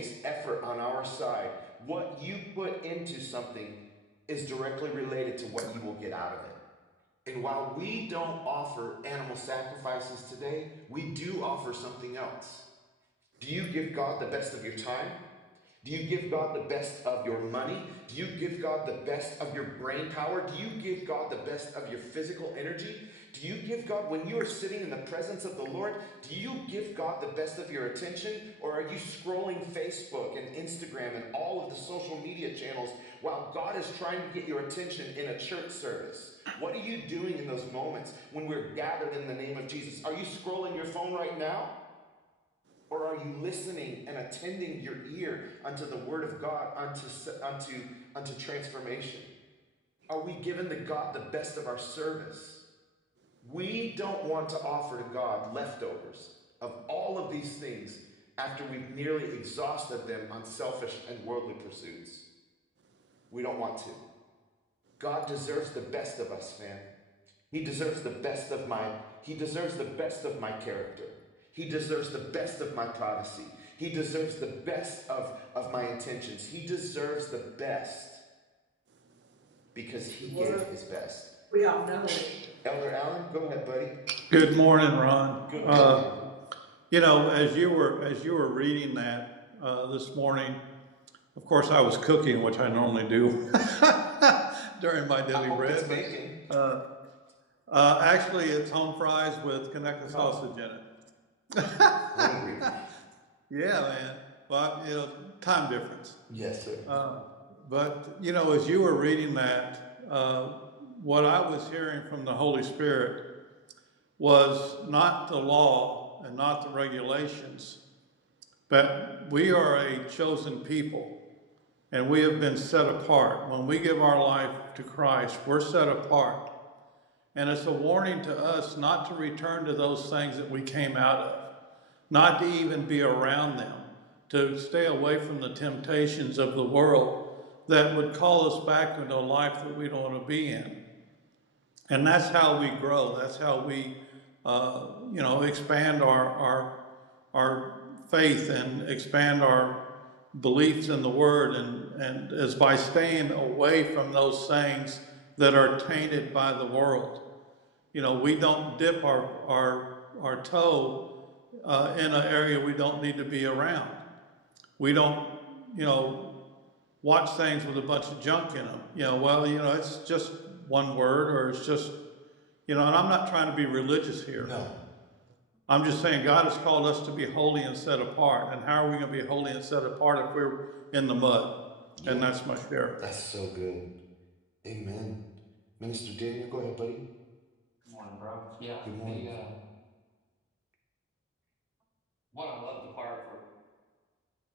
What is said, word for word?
effort on our side. What you put into something is directly related to what you will get out of it. And while we don't offer animal sacrifices today, we do offer something else. Do you give God the best of your time? Do you give God the best of your money? Do you give God the best of your brain power? Do you give God the best of your physical energy? Do you give God, when you are sitting in the presence of the Lord, do you give God the best of your attention? Or are you scrolling Facebook and Instagram and all of the social media channels while God is trying to get your attention in a church service? What are you doing in those moments when we're gathered in the name of Jesus? Are you scrolling your phone right now? Or are you listening and attending your ear unto the word of God, unto, unto, unto transformation? Are we giving the God the best of our service? We don't want to offer to God leftovers of all of these things after we've nearly exhausted them on selfish and worldly pursuits. We don't want to. God deserves the best of us, fam. He deserves the best of my, he deserves the best of my character. He deserves the best of my privacy. He deserves the best of, of my intentions. He deserves the best because he gave his best. We all know it. Elder Allen, go ahead, buddy. Good morning, Ron. Good morning. Uh, you know, as you were as you were reading that uh, this morning, of course, I was cooking, which I normally do during my daily bread. Bacon. Uh, uh, actually, it's home fries with Conecuh sausage in it. Yeah, man. Well, you know, time difference. Yes, sir. Uh, but, you know, as you were reading that, uh, what I was hearing from the Holy Spirit was not the law and not the regulations, but we are a chosen people and we have been set apart. When we give our life to Christ, we're set apart. And it's a warning to us not to return to those things that we came out of, not to even be around them, to stay away from the temptations of the world that would call us back into a life that we don't want to be in. And that's how we grow. That's how we, uh, you know, expand our, our, our faith and expand our beliefs in the Word, and, and is by staying away from those things that are tainted by the world. You know, we don't dip our our, our toe uh, in an area we don't need to be around. We don't, you know, watch things with a bunch of junk in them. You know, well, you know, it's just one word, or it's just, you know, and I'm not trying to be religious here. No. I'm just saying God has called us to be holy and set apart. And how are we going to be holy and set apart if we're in the mud? Yeah. And that's my share. That's so good. Amen. Minister Daniel, go ahead, buddy. Good morning, bro. Yeah. Good morning. The, uh, what I love the part for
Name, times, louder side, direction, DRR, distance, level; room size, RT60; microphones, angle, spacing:
voice 1, 0.0-3.8 4.3-6.5 7.3-12.7 13.4-15.2 15.8-41.7 42.9-49.3 50.1-52.6 53.4-56.3 56.6-58.0 58.4-62.3 63.3-64.0 65.0-66.9 67.5-68.9 69.2-71.1 71.5-78.2 79.8-81.3 82.6-84.0 85.5-86.1 95.3-96.6 100.0-100.4 102.2-102.9 106.3-106.9 174.4-174.7 182.0-182.2 183.0-183.8 184.6-185.2 185.8-187.0 188.9-189.3, right 1 dB, 10° right, -1 dB, 0.7 m, -36 dB
voice 2, 80.3-80.6 81.5-82.5 84.3-86.0 86.9-89.2 89.5-90.6 91.5-96.0 96.5-96.8 97.7-100.3 100.6-100.8 101.5-102.3 102.6-102.7 103.5-104.2 104.5-106.0 106.9-107.2 107.6-109.7 110.0-113.1 114.2-117.7 118.7-121.1 121.9-124.5 124.7-126.3 127.4-131.4 132.1-133.8 134.3-137.1 137.7-140.7 141.9-143.9 144.4-146.7 147.3-149.7 150.3-155.0 155.4-157.1 157.9-159.8 160.1-160.9 161.5-163.9 164.8-165.2 165.5-166.3 167.0-171.9 172.7-174.5 175.7-180.5 180.9-181.5 182.1-182.9, right 4 dB, 60° right, 7 dB, 0.5 m, -26 dB
voice 3, 187.9-189.6 192.3-193.4, right 1 dB, 15° left, -6 dB, 1.8 m, -42 dB
8.2 x 3.4 x 3.6 m, 1.4 s
head